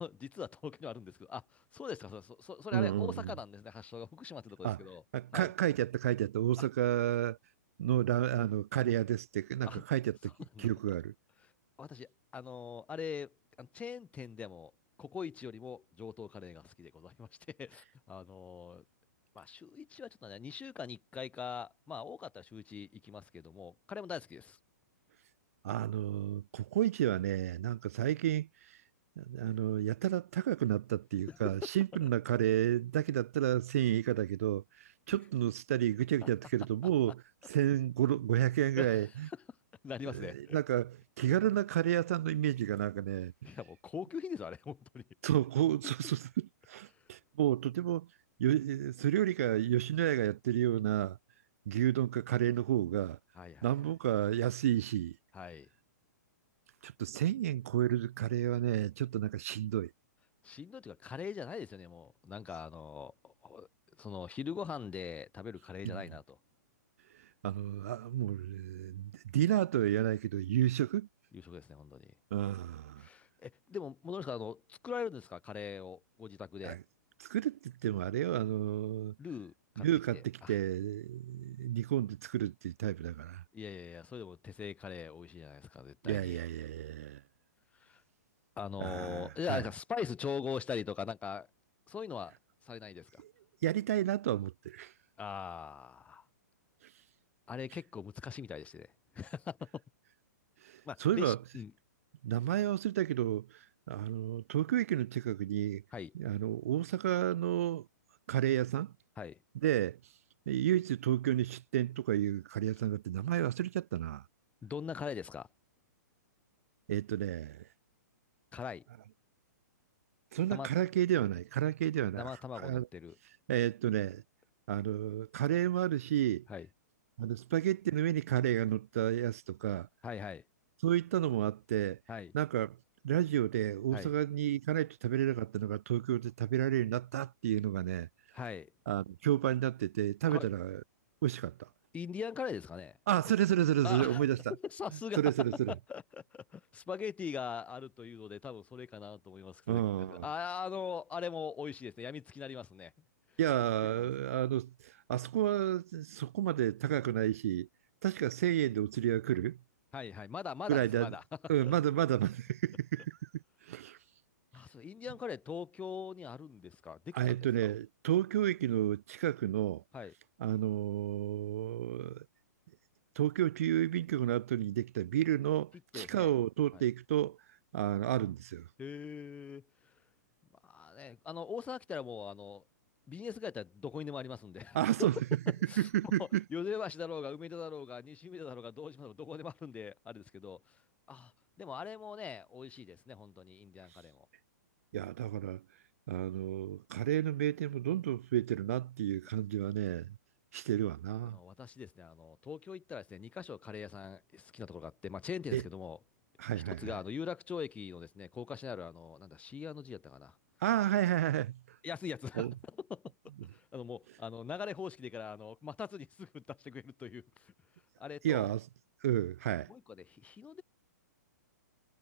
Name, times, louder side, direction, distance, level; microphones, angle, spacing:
voice 1, 0.0-5.0 5.3-5.5 6.6-6.7 9.6-9.8 10.2-10.7 11.8-14.7 15.0-18.8 19.4-24.6 31.3-31.4 36.2-36.3 38.8-39.1 39.8-40.6 43.4-45.0 46.9-47.0 53.4-53.7 55.3-55.7 60.4-63.7 64.0-66.4 71.3-72.1 73.0-76.8 79.2-79.9 80.1-80.6 83.5-86.4 87.7-88.0 88.6-91.5 91.9-92.3 92.6-93.2 95.2-96.3 97.5-99.8 100.8-101.7 105.9-106.1 109.2-109.4 114.6-115.5 118.5-118.9 120.5-120.7 122.2-123.2 126.5-126.7 130.0-130.4 132.1-132.3 133.9-134.1 138.3-138.7 140.3-140.5 141.9-143.0 143.8-144.3 144.5-145.2 145.7-152.9 154.0-154.1 159.9-161.2 161.6-161.7 164.5-167.4 169.9-170.1 175.9-176.3 176.7-176.8 178.8-179.9 180.6-182.6 183.1-185.1 185.7-190.8 191.1-191.3 191.6-194.3 201.2-206.0 206.5-210.4 211.8-213.0 213.5-217.5 218.0-218.5 219.7-220.6, left 7 dB, 15° left, 2.1 m, -42 dB
voice 2, 2.7-3.2 4.6-4.8 5.1-7.4 7.8-10.3 10.6-11.1 25.6-28.8 29.2-37.2 37.5-39.3 40.0-43.3 45.2-48.1 48.4-51.2 51.7-53.2 53.6-55.2 56.8-59.9 65.8-66.0 67.4-71.1 72.3-73.0 76.6-76.8 77.2-79.1 79.8-83.4 86.0-87.2 88.8-89.6 93.2-93.3 93.6-94.9 96.8-96.9 100.6-101.4 102.2-105.8 106.1-107.9 108.3-108.9 109.6-110.0 110.5-114.2 116.9-117.7 120.3-122.3 122.6-122.9 123.5-124.2 124.7-126.4 127.2-129.9 130.8-132.0 132.3-132.8 133.0-138.1 138.9-140.8 141.2-141.7 143.1-144.4 145.2-145.7 149.7-150.2 153.4-157.7 158.0-159.6 160.7-161.1 161.5-163.2 163.6-164.0 167.1-169.8 170.4-172.2 173.2-177.4 177.7-178.7 184.7-185.2 185.8-186.4 193.9-194.0 194.9-195.6 196.1-200.1 200.5-201.4 205.5-205.6 206.4-206.9 210.6-211.8 212.4-212.5 218.2-218.7 219.0-219.7, right 12 dB, 50° right, 0.7 m, -31 dB
figure-of-eight pair, 115°, 10 cm